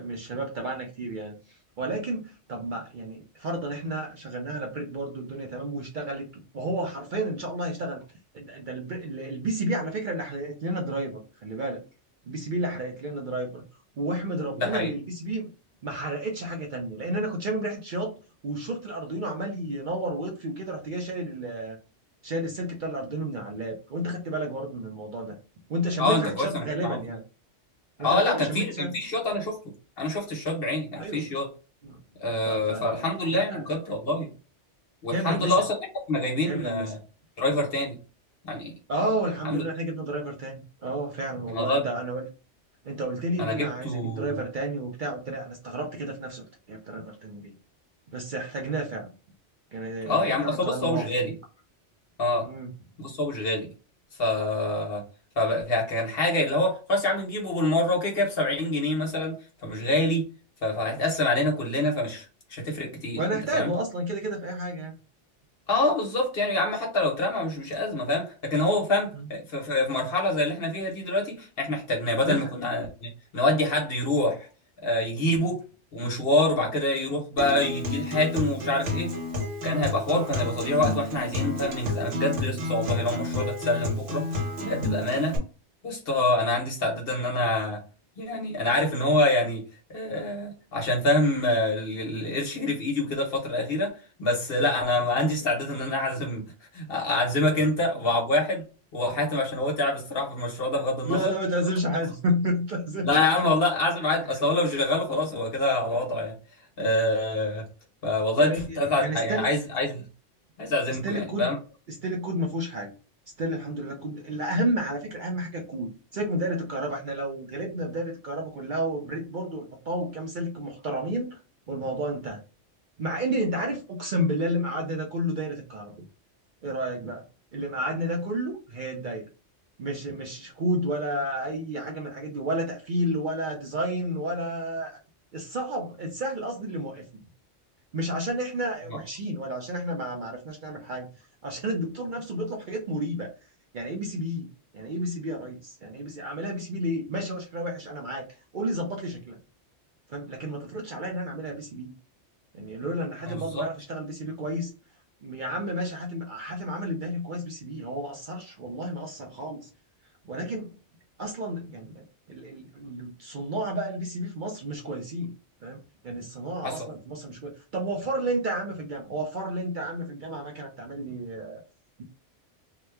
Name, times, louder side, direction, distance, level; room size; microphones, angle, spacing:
voice 1, 0.0-6.3 6.5-8.0 8.3-11.8 12.3-13.6 14.0-15.5 15.8-21.8 22.2-25.4 25.7-27.2 28.0-29.0 31.0-31.3 31.8-32.0 32.2-33.1 33.3-33.6 35.1-35.6 36.4-36.9 38.9-42.2 42.8-47.5 48.1-49.1 49.7-51.1 52.4-52.7 63.2-64.9 69.1-69.3 72.2-72.5 75.4-75.5 95.2-95.3 101.0-103.5 104.2-104.4 108.4-109.5 111.0-111.5 111.9-112.9 113.4-121.4 121.7-122.4 123.0-126.1 126.6-127.2 127.5-129.2 129.8-135.0 135.3-137.1 137.9-141.1 141.4-143.3 143.7-144.5 144.7-148.3 148.5-149.4 150.1-151.9 152.5-154.7 155.2-159.7 160.2-160.7 161.2-165.3 165.6-171.6 172.0-172.1, right 1 dB, 50° right, 0.6 m, -31 dB
voice 2, 14.6-14.9 26.0-27.0 28.0-31.5 32.2-34.3 35.0-35.7 36.1-37.0 37.4-38.0 38.4-38.7 39.4-39.6 41.5-41.9 43.4-44.4 50.0-51.3 52.2-52.5 53.0-53.7 54.2-55.0 55.4-59.4 59.6-60.3 60.6-62.2 62.5-63.2 63.5-63.7 65.7-74.5 74.8-75.6 75.9-79.1 79.6-84.3 84.6-85.4 85.8-87.8 88.2-89.6 89.9-96.4 96.7-98.6 98.9-101.3 103.0-106.4 106.8-107.7 108.0-110.0 110.6-111.6 138.9-139.0 153.3-153.7 166.6-166.8, left 1 dB, 55° left, 1.2 m, -26 dB
Acoustic guitar, 77.4-85.4, left 2 dB, 80° right, 1.4 m, -30 dB
2.9 x 2.2 x 3.3 m
omnidirectional pair, 1.2 m